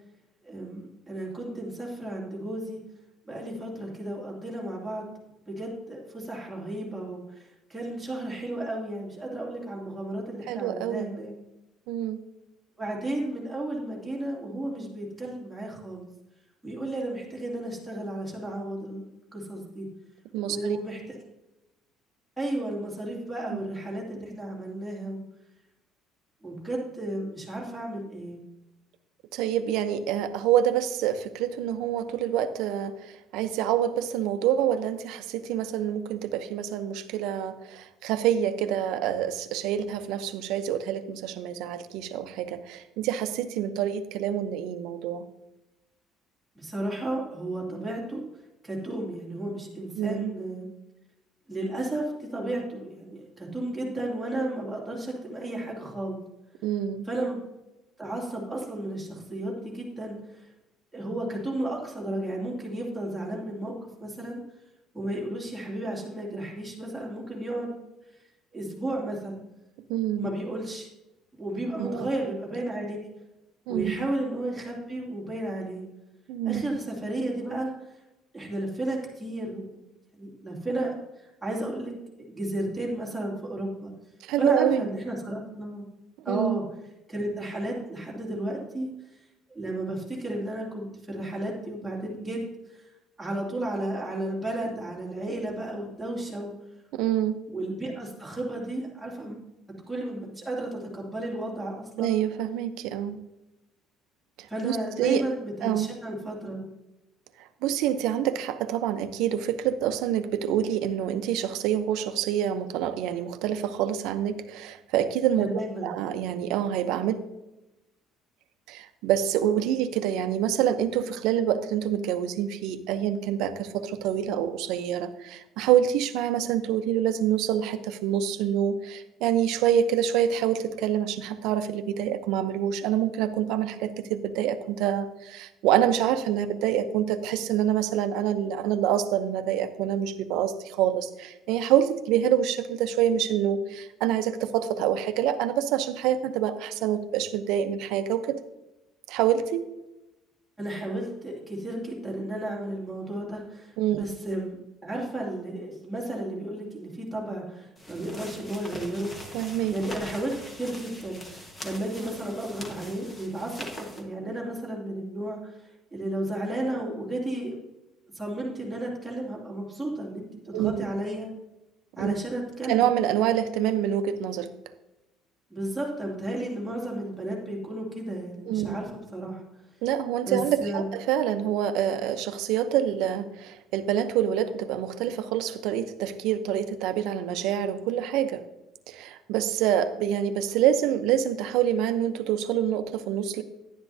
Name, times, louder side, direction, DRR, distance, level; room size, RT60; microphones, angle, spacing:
voice 1, 0.4-2.8 3.3-5.1 5.5-11.3 12.8-16.1 16.6-19.1 19.3-19.9 20.5-21.2 22.4-25.2 26.4-28.4 46.6-48.2 48.6-50.7 51.5-56.2 57.0-57.4 58.0-60.4 60.9-64.4 64.9-67.8 68.5-69.4 70.2-70.9 71.3-73.0 73.7-75.8 76.4-77.7 78.3-79.7 80.2-81.9 82.3-83.9 84.4-85.9 86.2-86.6 87.1-88.9 89.5-92.9 93.2-96.5 97.5-99.4 99.9-102.1 104.5-106.6 115.4-115.9 150.6-165.6 165.9-167.6 168.1-171.3 172.0-172.8 175.5-179.4 180.2-180.9, right 1 dB, 5° right, -4 dB, 2.6 m, -33 dB
voice 2, 10.5-11.1 11.9-12.2 20.3-20.8 23.5-23.6 29.3-32.9 33.3-45.3 50.0-50.3 56.6-57.1 69.9-70.3 71.8-72.1 73.7-73.9 76.3-76.6 84.2-84.9 86.3-86.6 96.9-97.4 102.0-103.2 104.6-105.2 105.6-105.9 107.6-115.5 115.8-117.2 118.7-148.4 149.1-149.6 153.8-154.1 159.3-159.7 170.5-170.9 172.0-172.1 172.7-174.5 178.5-178.8 179.8-188.4 188.9-193.4, right 10 dB, 75° right, 9 dB, 0.8 m, -26 dB
sound 1, 157.8-164.0, left 1 dB, 15° left, 1.4 m, -42 dB
11.0 x 10.0 x 2.8 m, 0.97 s
cardioid pair, 160°, 0 cm